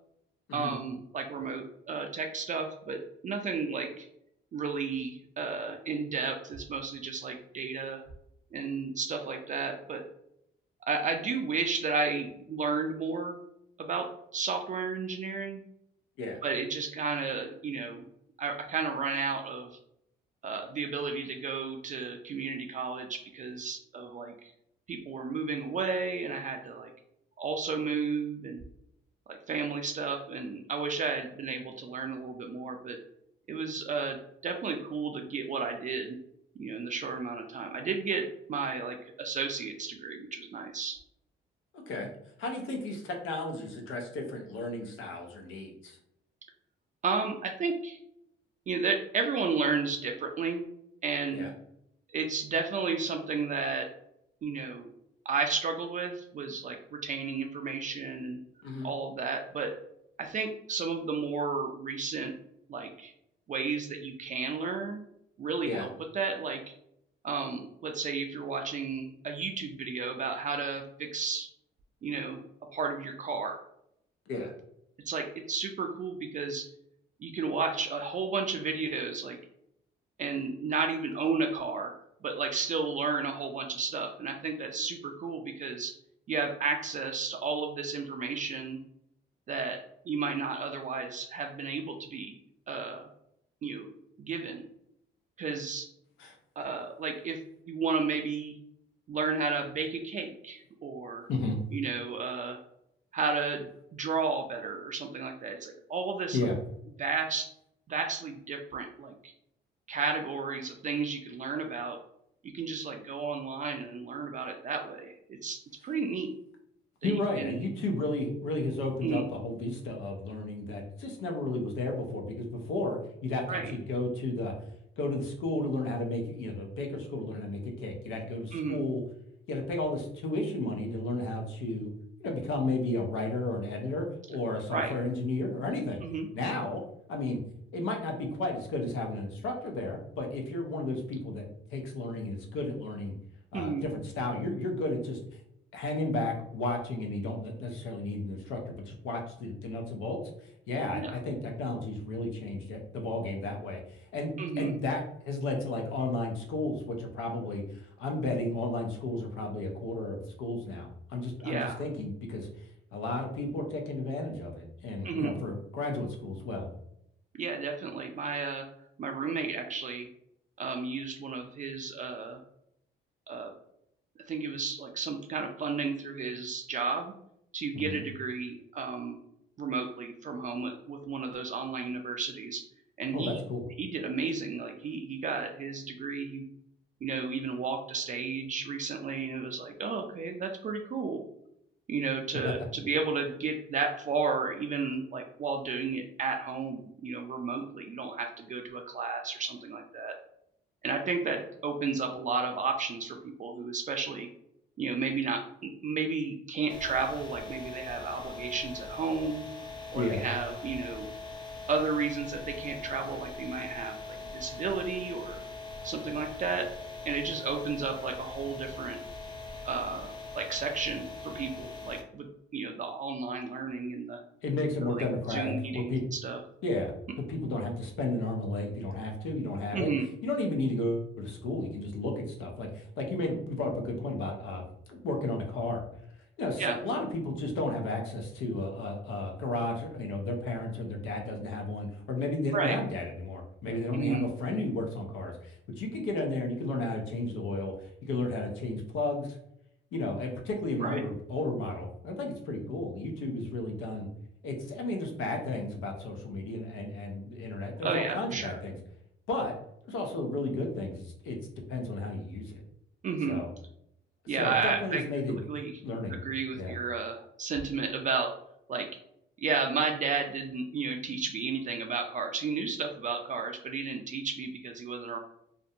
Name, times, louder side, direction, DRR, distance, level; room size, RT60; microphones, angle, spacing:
voice 1, 0.5-4.1 4.5-8.0 8.5-10.0 10.9-13.4 13.8-14.1 14.3-15.6 16.4-18.0 18.4-19.8 20.4-24.5 24.9-26.9 27.4-28.6 29.3-33.0 33.5-36.2 36.6-41.0 47.0-48.0 48.7-50.6 51.0-51.5 52.1-53.9 54.4-54.9 55.3-58.4 58.8-59.7 60.2-62.3 62.7-63.1 63.5-65.0 65.4-66.6 67.2-71.5 72.0-72.4 72.7-73.6 75.0-76.6 77.2-79.4 80.2-85.9 86.3-88.8 89.5-89.8 90.1-92.4 92.7-93.1 93.6-93.9 94.2-94.7 95.4-95.9 96.6-97.4 97.7-98.6 99.1-101.3 101.7-102.6 103.1-106.4 107.0-107.4 107.9-109.3 109.9-112.0 112.5-115.6 115.8-116.3 117.0-117.7 119.0-119.3 123.5-123.7 128.5-128.8 134.7-134.9 136.0-136.3 143.5-143.8 150.9-151.1 154.4-154.8 161.4-161.8 165.0-165.3 167.3-168.6 169.0-170.1 170.6-172.4 173.3-173.5 174.3-177.1 177.5-179.2 179.6-182.6 183.0-183.4 183.8-186.4 187.0-191.2 191.9-200.1 200.8-204.3 204.8-209.4 209.9-211.1 211.7-215.4 215.8-216.7 217.1-219.0 219.6-222.3 222.5-224.2 224.9-226.4 229.7-230.1 236.6-236.8 242.5-242.8 243.9-244.3 250.8-251.0 257.8-258.6 263.0-263.4 264.3-265.0 265.5-265.8 266.1-268.3 268.7-268.9 269.4-275.2, right 5 dB, 40° right, 4 dB, 0.4 m, -33 dB
voice 2, 41.7-42.1 42.4-46.0 51.3-51.5 58.6-58.9 65.7-65.9 74.3-74.5 96.2-96.4 101.3-101.6 106.3-106.5 117.0-124.5 125.0-129.0 129.5-131.9 132.2-136.0 136.3-136.8 137.1-137.4 137.7-141.5 141.7-143.1 143.5-145.2 145.7-150.2 150.7-162.5 162.9-166.7 177.7-178.0 183.1-183.6 192.4-192.5 209.9-210.2 224.4-226.0 226.6-229.9 230.2-234.6 234.9-235.8 236.4-247.7 248.0-249.4 249.9-254.1 254.4-258.8 259.3-259.6 259.8-261.4 261.7-262.6 263.3-263.5 264.4-265.4 265.8-266.2 266.5-266.7, left 2 dB, 90° left, 2 dB, 0.6 m, -33 dB
sound 1, 206.7-222.0, left 3 dB, 25° left, 0.5 m, -42 dB
2.5 x 2.2 x 2.6 m, 0.74 s
cardioid pair, 90°, 20 cm